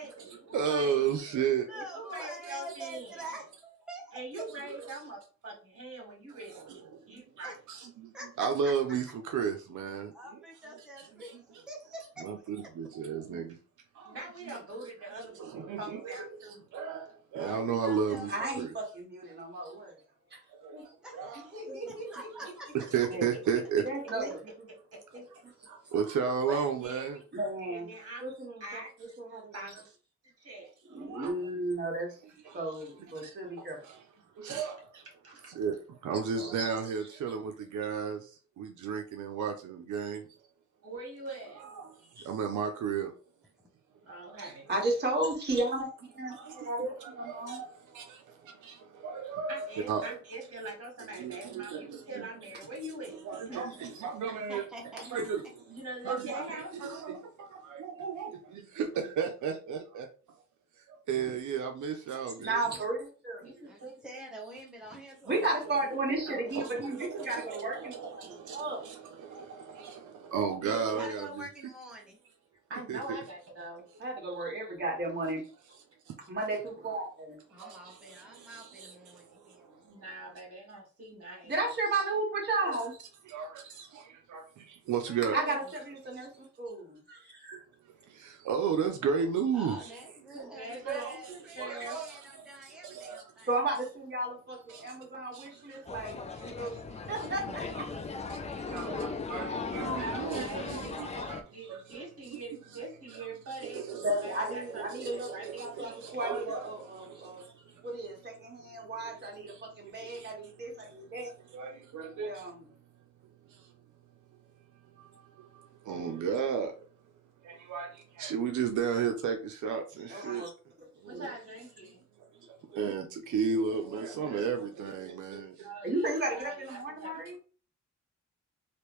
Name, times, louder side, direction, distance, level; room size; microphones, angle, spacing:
voice 1, 0.0-1.4 1.7-3.2 4.1-7.5 14.0-15.4 15.8-16.6 21.5-22.6 22.9-23.0 24.9-25.2 26.5-27.2 27.6-28.3 28.6-29.1 29.5-29.8 30.2-30.7 34.5-34.6 35.2-35.5 40.8-41.6 42.0-42.1 44.0-44.7 49.2-53.9 55.7-56.7 61.1-61.2 63.4-63.9 66.3-66.8 70.6-71.1 72.7-73.9 79.8-81.7 90.3-92.0 100.0-101.1 101.5-106.0 121.0-122.0 125.6-127.1, right 2 dB, 55° right, 1.7 m, -43 dB
voice 2, 0.5-1.7 2.7-2.8 4.8-4.9 6.4-7.1 7.7-10.1 11.2-11.4 12.2-13.6 14.0-14.2 14.5-14.6 15.4-16.3 16.7-18.3 18.6-18.7 19.7-19.8 20.5-21.4 22.7-23.8 24.2-24.3 25.7-27.2 31.0-31.3 32.5-32.6 33.2-34.0 34.4-35.0 35.5-40.3 41.6-41.9 42.2-43.1 44.1-44.4 46.3-50.2 51.1-52.3 53.2-54.7 55.1-55.6 56.0-60.1 60.9-62.6 66.5-71.5 72.9-73.2 76.1-76.2 77.6-79.8 82.7-82.8 83.3-85.4 88.1-89.8 90.8-91.3 91.6-93.5 94.7-94.8 95.3-97.0 98.3-98.4 98.7-102.4 103.6-104.3 104.8-107.5 108.8-108.9 109.5-109.6 110.0-110.3 111.5-112.4 113.5-113.7 115.0-116.7 117.4-120.5 121.0-121.3 122.2-125.7, right 6 dB, 90° right, 0.6 m, -34 dB
voice 3, 1.7-4.2 7.4-7.5 8.1-8.7 10.1-12.3 17.4-18.7 21.0-21.5 22.1-22.9 54.3-55.2 63.6-65.5 70.8-72.2 77.5-79.8 85.0-85.7 89.5-93.5 100.1-100.7, right 1 dB, 5° right, 0.8 m, -46 dB
voice 4, 18.3-20.0 20.3-20.4 20.7-20.9 21.7-21.8 23.1-23.2 23.8-24.4 25.1-25.5 27.3-27.9 28.2-28.8 29.2-29.7 30.9-32.1 32.5-33.8 36.4-36.7 42.2-42.3 44.4-47.6 62.4-63.4 65.2-68.8 74.0-75.4 76.3-77.4 81.4-82.9 85.3-87.6 91.8-91.9 93.5-96.7 97.1-97.8 101.2-101.3 104.0-107.4 107.8-111.3 112.2-112.7 120.1-120.5 120.8-121.2 125.8-127.4, right 2 dB, 35° right, 1.5 m, -34 dB
people waiting for the train and taking it, 95.9-101.4, left 4 dB, 25° left, 0.4 m, -37 dB
3.3 x 2.6 x 3.0 m
wide cardioid pair, 125°, 29 cm